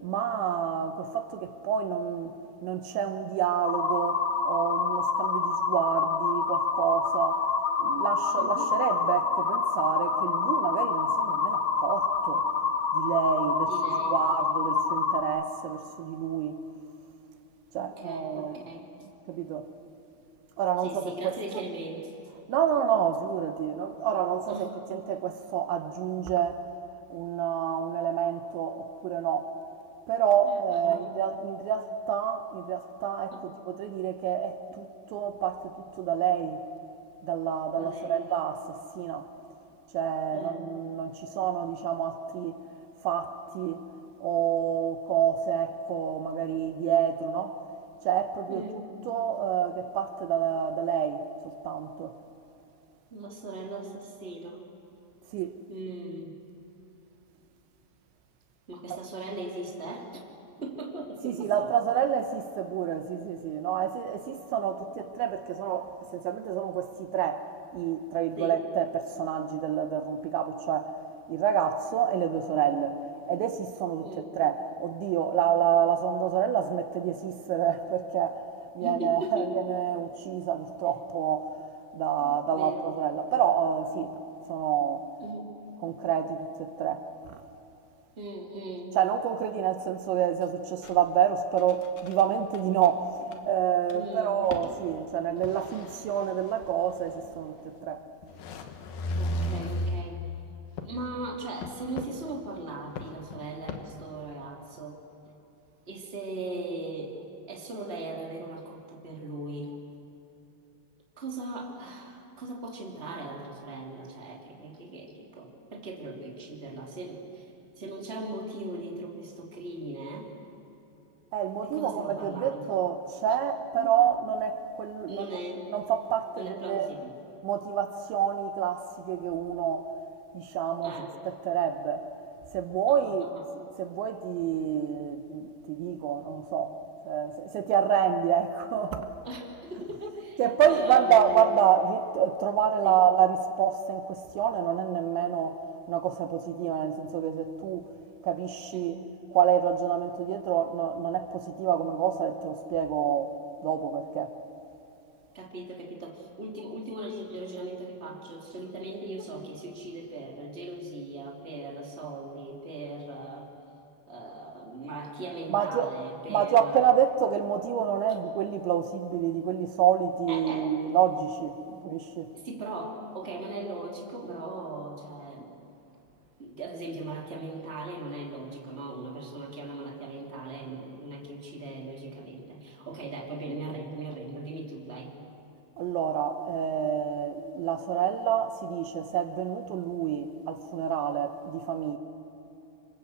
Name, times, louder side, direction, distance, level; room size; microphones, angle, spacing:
voice 1, 0.0-2.3 2.6-7.5 7.8-12.5 12.9-16.7 17.8-18.8 19.3-19.7 20.6-21.3 22.5-26.7 27.1-29.6 30.1-36.6 37.2-39.3 39.9-42.6 43.0-43.8 44.2-47.6 48.0-48.6 49.1-52.1 55.3-55.6 58.9-59.0 61.2-71.0 71.3-78.5 78.8-81.5 81.9-84.2 84.5-85.1 85.8-87.4 89.0-98.0 121.3-125.3 125.7-126.9 127.4-129.9 130.3-131.0 131.3-132.1 132.5-133.3 133.8-136.8 137.1-139.1 140.4-147.9 148.2-149.0 149.3-154.4 165.5-165.9 166.3-171.6 171.8-172.3 185.8-192.0, right 9 dB, 85° right, 3.4 m, -28 dB
sound 1, 3.6-15.2, left 5 dB, 80° left, 1.3 m, -27 dB
voice 2, 8.4-8.7 13.6-14.1 17.8-18.9 20.8-22.1 24.5-24.8 30.4-30.6 30.8-31.0 33.3-33.6 37.8-38.3 40.3-40.7 48.5-48.9 53.1-54.6 55.7-56.3 58.7-60.2 60.6-61.8 68.4-68.6 74.0-74.4 78.8-79.5 82.2-82.9 85.2-85.6 88.1-89.0 93.9-94.4 99.2-100.2 100.8-105.0 105.9-107.2 107.5-109.7 111.2-117.5 117.8-120.3 121.6-122.7 123.8-123.9 125.1-125.7 126.4-127.1 130.8-131.1 132.9-133.4 139.2-141.5 142.8-143.0 148.7-149.1 155.3-163.5 164.1-166.8 170.3-170.8 171.7-171.8 172.3-175.6 176.4-185.1, right 2 dB, 15° right, 2.4 m, -39 dB
sound 2, 90.8-91.1 91.6-92.2 92.5-92.6 92.8-92.9 93.3-93.4 93.9-94.0 94.5-94.8 95.4-97.4 97.8-97.9 98.2-100.1 100.8-101.1 101.6-102.2 103.0-103.8, left 1 dB, 65° left, 2.8 m, -34 dB
27.0 x 26.5 x 8.0 m
omnidirectional pair, 5.2 m